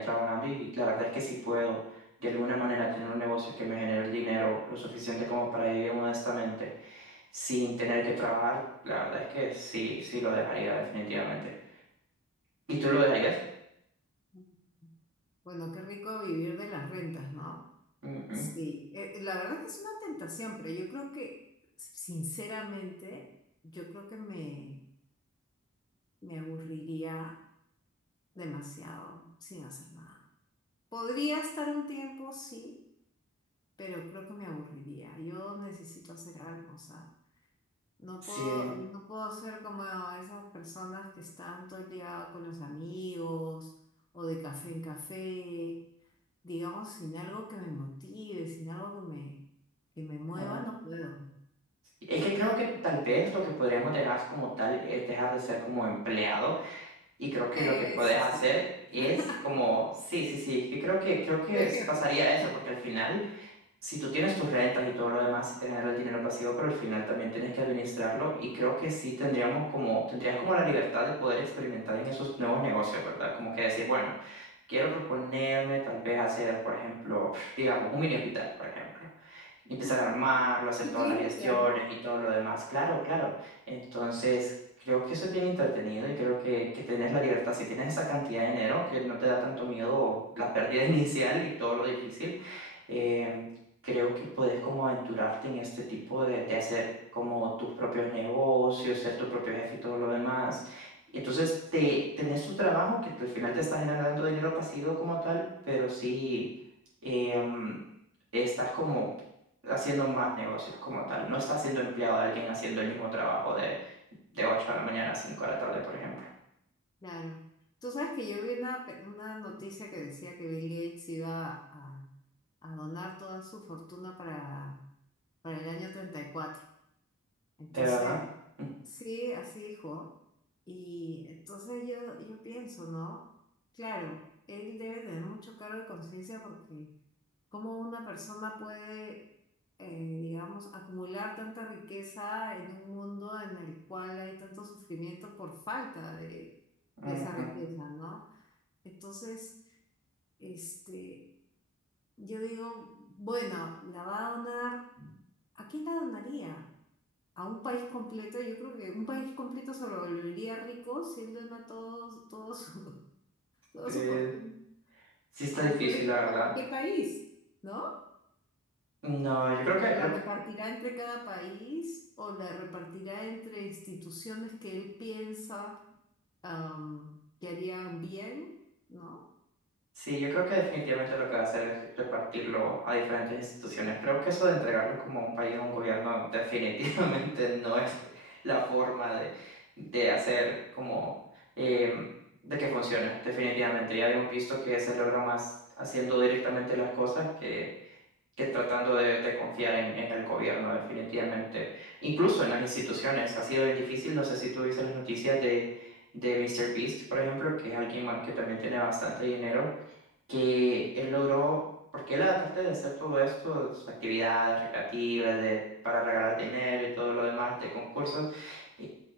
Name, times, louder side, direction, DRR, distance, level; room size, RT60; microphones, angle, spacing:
voice 1, 0.0-1.8 2.2-11.5 12.7-13.4 18.0-18.4 38.3-38.7 50.4-50.6 52.1-56.9 57.2-59.1 59.4-61.7 62.0-63.5 63.8-84.5 84.8-93.5 93.8-106.4 107.0-107.8 108.3-109.1 109.6-113.9 114.3-116.3 127.7-128.2 128.6-128.7 147.0-147.5 163.9-164.3 165.4-166.5 169.0-170.1 180.0-191.1 191.6-192.0 192.4-195.5 195.8-198.0 198.4-209.7 210.3-211.6 211.9-218.8, right 1 dB, 65° right, -7 dB, 1.4 m, -31 dB
voice 2, 15.5-17.6 18.3-21.3 21.8-23.2 23.6-24.8 26.2-27.3 28.4-30.2 30.9-32.7 33.8-37.1 38.0-43.7 44.1-45.8 46.4-49.4 50.0-51.3 52.3-52.6 57.6-58.4 59.0-59.4 61.5-62.1 62.4-62.5 79.8-80.5 80.8-81.8 117.0-117.4 117.8-122.1 122.6-124.8 125.4-126.6 127.6-128.2 128.9-130.1 130.7-133.2 133.7-134.2 134.5-136.9 137.5-139.2 139.8-146.5 147.1-148.2 148.8-149.5 150.4-151.2 152.2-154.8 155.6-156.7 157.4-163.0 163.7-164.5 165.5-167.2 167.6-168.0 169.9-175.7 176.4-178.5 178.9-179.2, left 1 dB, 20° left, 2 dB, 0.4 m, -40 dB
3.6 x 2.2 x 4.1 m, 0.75 s
head